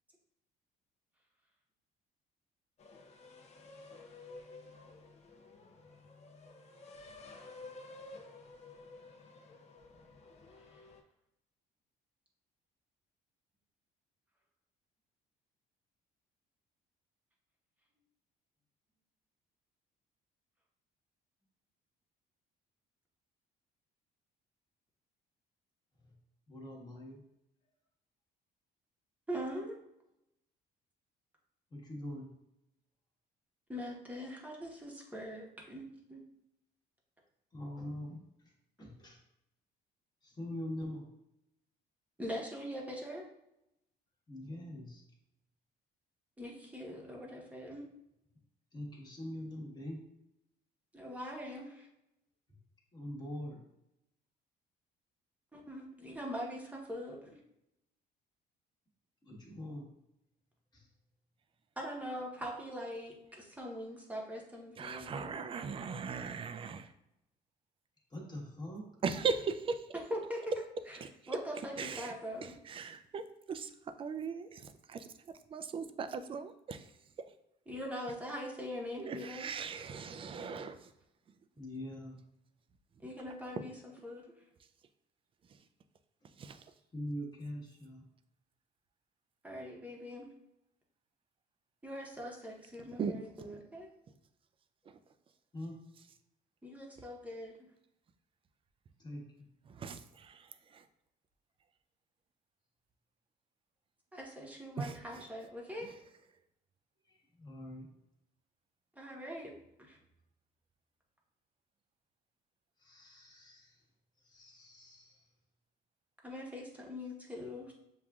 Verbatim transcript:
What up, Maya? Hmm? What you doing? Nothing. How does this work? Um, send your number. That's showing you a picture? Yes. You're cute or whatever. Thank you. Send me your number, babe. Why? I'm bored. Mm-hmm. You can buy me some food. What you want? I don't know. Probably like some Wingstop or something. What the fuck? What the fuck is that, bro? I'm sorry. I just had a muscle spasm. You know, is that how you say your name again? Yeah. You gonna buy me some food? Give me your cash out. Alright, baby. You are so sexy. I'm very good, okay? Hmm? You look so good. Thank you. I sent you my cash out, okay? Alright. Alright. I'm gonna FaceTime you too.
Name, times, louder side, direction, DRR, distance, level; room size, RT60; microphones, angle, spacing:
sound 1, 2.8-11.0, left 3 dB, 40° left, 0.6 m, -53 dB
voice 1, 26.5-27.2 31.7-32.3 37.5-38.2 38.8-39.2 40.2-41.0 44.3-45.0 48.7-50.0 52.9-53.6 59.2-59.9 60.7-60.9 68.1-68.9 81.6-82.2 86.9-88.0 95.5-95.8 99.0-99.5 107.1-107.9 112.8-113.8 114.2-115.2, left 1 dB, 25° left, -2 dB, 1.2 m, -43 dB
voice 2, 29.3-29.8 33.7-36.2 42.2-43.2 46.4-47.9 50.9-51.9 55.5-57.4 61.8-65.4 69.9-70.4 70.9-71.0 71.3-72.5 77.7-79.5 83.0-84.2 89.4-90.3 91.8-93.9 96.6-97.7 104.1-105.9 109.0-109.5 109.8-110.0 116.2-117.7, equal, 10° right, -1 dB, 1.0 m, -42 dB
voice 3, 64.8-66.9 69.0-69.9 71.0-71.1 71.8-72.1 72.4-75.1 75.5-76.9 79.0-80.9 83.6-83.7 86.4-86.7 93.0-93.2 94.9-95.0 99.7-100.8 104.8-105.2 105.8-106.0, right 5 dB, 30° right, 9 dB, 0.3 m, -39 dB
7.0 x 2.4 x 2.3 m, 0.85 s
cardioid pair, 110°, 17 cm